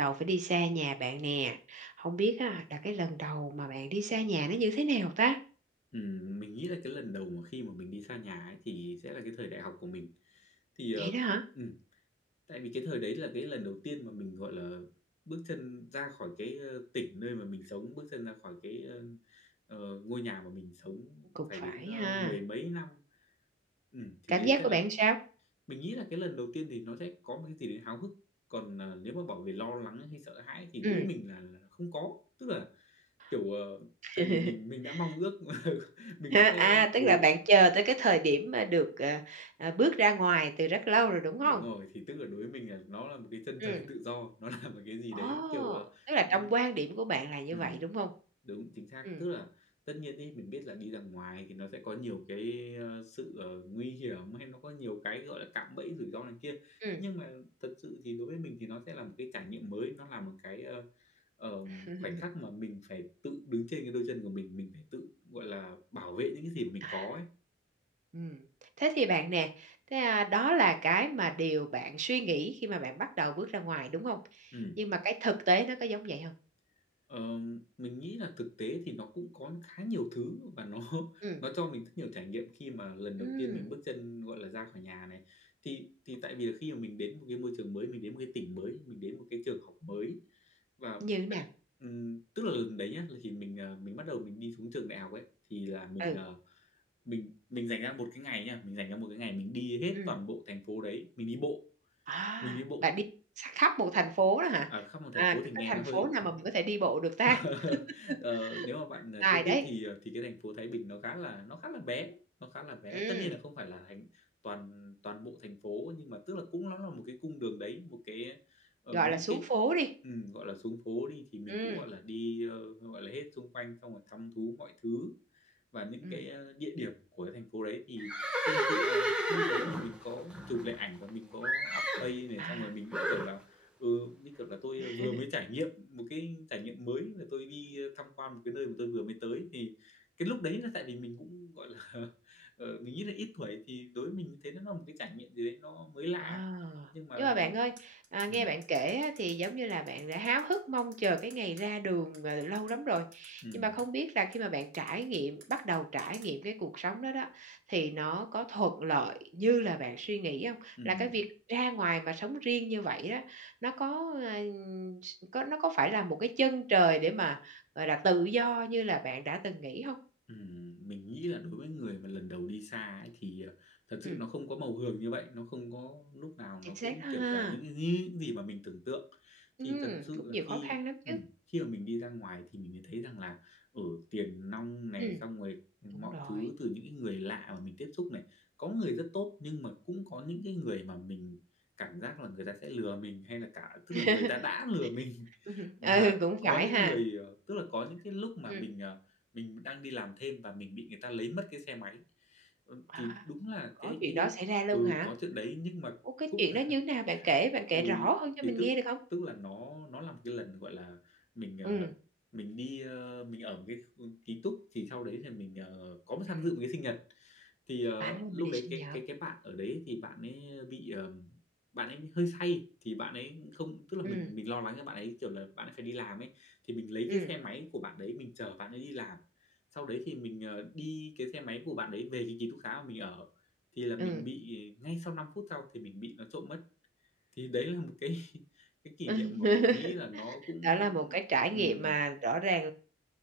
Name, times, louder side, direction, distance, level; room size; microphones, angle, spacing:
voice 1, 0.0-5.4 11.0-11.4 21.4-22.4 24.3-25.2 30.8-31.1 33.2-33.3 34.0-34.5 34.9-35.0 36.3-41.6 43.6-43.8 45.1-45.8 46.1-48.1 49.0-49.2 56.8-57.0 61.9-62.2 66.8-67.0 68.1-68.4 68.8-74.5 74.8-76.3 81.2-81.4 83.2-83.6 91.0-91.4 96.0-96.2 100.0-100.1 102.1-103.0 103.4-104.7 105.1-105.4 105.7-107.4 108.5-108.7 109.2-109.7 112.9-113.3 118.9-119.9 121.5-121.8 126.0-126.2 132.4-132.7 134.8-135.2 146.2-146.9 147.2-170.0 174.0-174.2 176.8-177.5 179.6-180.0 180.3-181.2 185.0-185.2 186.0-186.4 193.9-194.3 195.5-197.0 198.5-198.6 202.9-203.1 203.8-205.1 206.2-209.0 211.6-211.9 216.3-216.4 218.0-218.4 218.9-219.0 224.0-224.3 227.1-227.3 234.0-234.2 239.1-239.9 240.6-242.7, right 3 dB, 40° right, 0.7 m, -31 dB
voice 2, 5.9-11.1 11.6-11.7 12.5-14.9 15.3-23.0 23.9-24.8 25.7-28.1 28.5-33.0 33.3-33.9 34.2-37.3 41.4-46.5 47.5-47.8 48.5-49.5 49.9-60.9 61.4-67.3 74.5-74.8 77.1-90.2 90.8-91.4 91.8-95.2 95.5-96.4 97.1-101.6 102.4-102.8 104.7-106.1 107.3-119.4 120.0-125.1 125.4-146.4 146.9-147.5 148.3-148.5 153.4-153.8 160.8-161.1 170.3-180.7 181.1-181.3 181.5-185.6 185.8-191.4 191.8-196.2 196.4-199.0 199.3-202.0 202.3-204.3 204.7-206.0 206.3-206.6 207.1-207.3 207.7-208.1 208.4-208.7 209.1-211.0 211.4-211.9 212.3-221.3 221.7-229.2 229.7-233.3 233.8-236.6 237.4-238.3 238.6-241.1 241.5-242.0, left 1 dB, 40° left, 0.8 m, -40 dB
Livestock farm animals working animals, 128.0-131.1 131.4-132.1 132.9-133.3, equal, 5° right, 0.8 m, -32 dB
sound 1, 147.8-151.6 152.1-153.9 154.3-156.3, right 5 dB, 75° right, 3.0 m, -53 dB
7.7 x 4.5 x 4.2 m
head